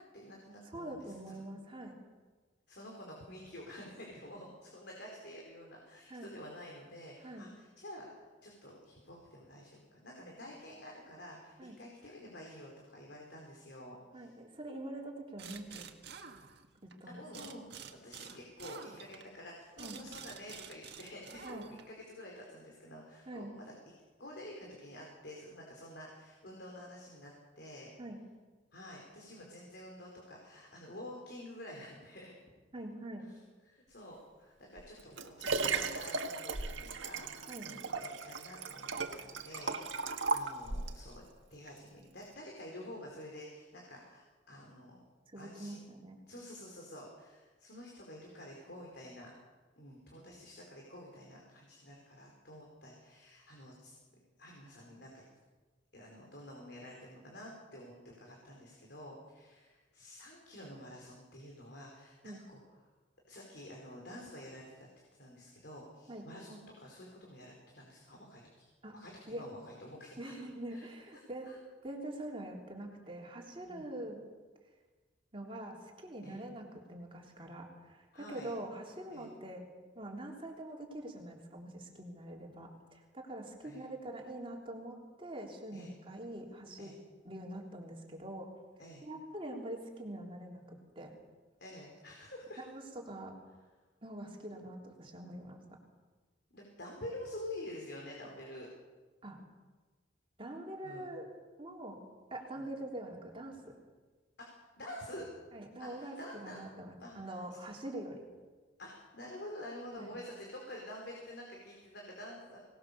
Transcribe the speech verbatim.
ってなったそうだと思います。はい。その子の雰囲気を考えてもそんなガチでやるような人ではないので、はいはい、あじゃあちょっとヒップホップでも大丈夫かなんかね体験があるから一回来てみればいいよとか言われたんですよ。はい、それ言われた時は何て言ったんですか？私結構いい加減だから「うんそうだね」とか言って、はい、いっかげつぐらい経つんですけど、はい、まだゴールデンウィークの時に会ってなんかそんな運動の話になって、はいはい、私も全然運動とかあのウォーキングぐらいなんではいはいそうだからちょっとこっちがはい、そう出始めだ誰かいる方がそれでなんかあの続きましたね。そうそうそうそうその人がいるから行こうみたいな、うん、友達と一緒だから行こうみたいな感じになるからと思ったりあの春菜さんになんかあのどんなものやられてるのかなって思って伺ったんですけどさんキロのマラソンっていうのはなんかこうさっきあのダンスはやられてたって言ってたんですけど、はい、マラソンとかそういうこともやられてたんですか若い時若い時は若いと思うけど全然そういうのはやってなくて走るのが好きになれなくて昔からだけど、はい、走るのって、まあ、何歳でもできるじゃないですかもし好きになれればだから好きになれたらいいなと思って週ににかい走るようになったんですけどやっぱりあんまり好きにはなれなくってダンスとかの方が好きだなと私は思いました。ダンベルもすごいいいですよねダンベルあダンベルも、うん、あダンベルではなくダンスあダンスはいダンス好きだなと思いますあの走るよりあなるほどなるほどごめんなさいどっかでダンベルってなんか聞いてなんかダンス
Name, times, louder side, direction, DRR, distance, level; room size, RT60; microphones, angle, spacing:
voice 1, 0.0-1.4 2.7-14.3 17.1-17.6 17.9-23.8 24.2-27.9 28.7-32.3 33.6-37.3 37.6-41.2 41.5-45.0 45.4-45.8 46.3-49.3 49.8-53.9 54.4-55.2 55.9-62.6 63.3-64.9 65.2-68.4 68.9-70.9 71.4-71.6 73.7-73.9 76.2-76.3 78.1-78.5 79.1-79.3 83.6-83.8 85.7-85.9 86.8-87.0 88.8-89.0 91.6-92.6 96.5-98.7 100.8-101.0 102.5-102.7 104.4-105.2 105.8-106.6 107.0-107.6 108.8-112.6, left 1 dB, 60° left, -1 dB, 4.5 m, -49 dB
voice 2, 0.7-2.0 6.1-6.3 7.2-7.4 11.6-11.8 14.1-15.9 16.8-17.5 19.8-20.0 21.4-21.7 23.3-23.5 28.0-28.2 32.7-33.3 37.5-37.7 45.3-46.2 62.2-62.4 66.1-66.2 68.8-68.9 69.3-69.4 70.2-71.5 71.8-74.2 75.3-79.6 79.9-86.9 87.2-88.5 89.0-91.1 92.6-93.4 94.0-95.6 99.2-99.4 100.4-101.3 101.6-102.0 102.3-103.8 105.5-108.2 110.0-110.1, right 1 dB, 30° right, 0 dB, 3.6 m, -44 dB
sound 1, 15.4-16.9 17.3-22.0, right 7 dB, 60° right, 1.9 m, -50 dB
Liquid, 34.8-41.0 41.7-41.8, right 4 dB, 80° right, 1.7 m, -36 dB
24.0 x 19.5 x 6.9 m, 1.3 s
head